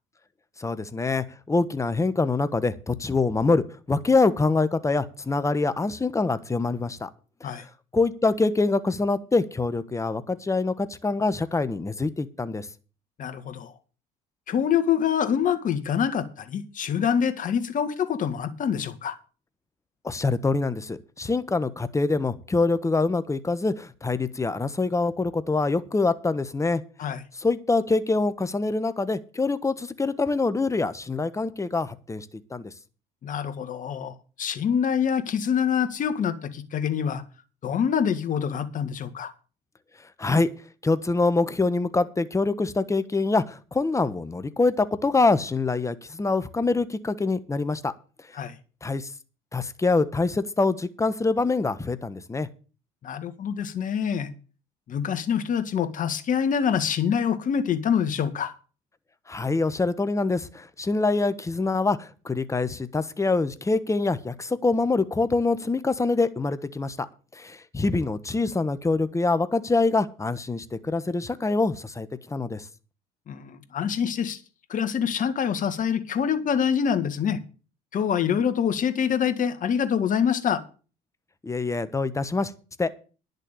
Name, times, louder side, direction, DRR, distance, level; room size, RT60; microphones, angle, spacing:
voice 1, 0.6-7.1 7.5-7.6 7.9-12.7 20.0-26.8 27.4-32.7 40.2-40.5 40.8-47.9 48.8-49.1 49.5-52.5 59.3-67.1 67.3-72.6 81.4-82.5 82.8-82.9, left 3 dB, 15° left, 13 dB, 1.3 m, -25 dB
voice 2, 13.2-13.7 14.5-19.2 27.0-27.2 33.2-37.2 37.6-39.3 48.3-48.6 53.0-54.3 54.9-58.5 73.3-74.4 74.7-77.4 77.9-80.6, left 8 dB, 50° left, 11 dB, 1.9 m, -25 dB
11.0 x 6.7 x 8.3 m, 0.36 s
supercardioid pair, 80°, 18 cm